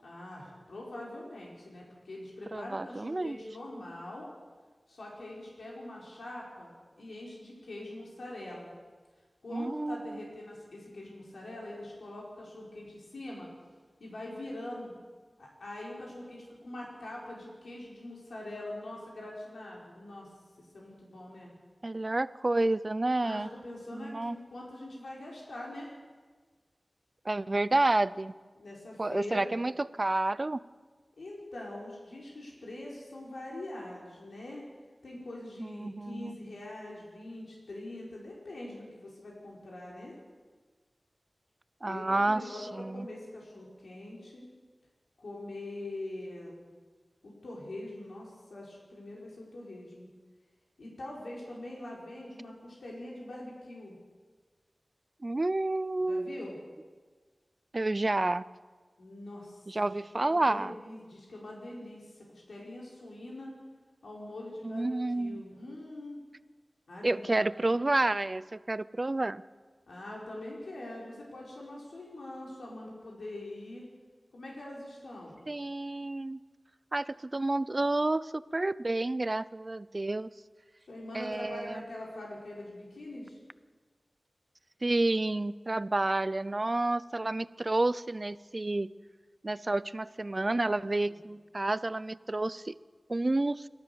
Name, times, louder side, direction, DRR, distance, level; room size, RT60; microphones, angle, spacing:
voice 1, 0.0-4.3 4.9-8.7 9.4-13.5 14.0-14.9 15.4-20.3 20.6-21.5 23.2-25.9 28.6-29.5 31.2-34.6 35.0-40.2 41.8-44.5 45.2-46.6 47.2-50.1 50.8-54.0 56.0-56.6 59.0-63.5 64.0-66.2 66.9-67.8 69.9-73.9 74.3-75.5 80.9-83.4 91.0-91.2, left 1 dB, 90° left, -4 dB, 5.0 m, -43 dB
voice 2, 2.5-3.4 9.5-10.3 21.8-23.5 23.9-24.4 27.2-28.3 29.0-30.6 35.6-36.4 41.8-42.4 42.7-43.1 55.2-56.4 57.7-58.4 59.7-60.7 64.6-65.4 67.0-69.4 75.5-76.4 76.9-80.3 81.1-81.8 84.8-88.9 89.4-92.7 93.1-93.7, right 2 dB, 40° right, 17 dB, 0.6 m, -30 dB
28.5 x 13.0 x 7.1 m, 1.4 s
cardioid pair, 45°, 0 cm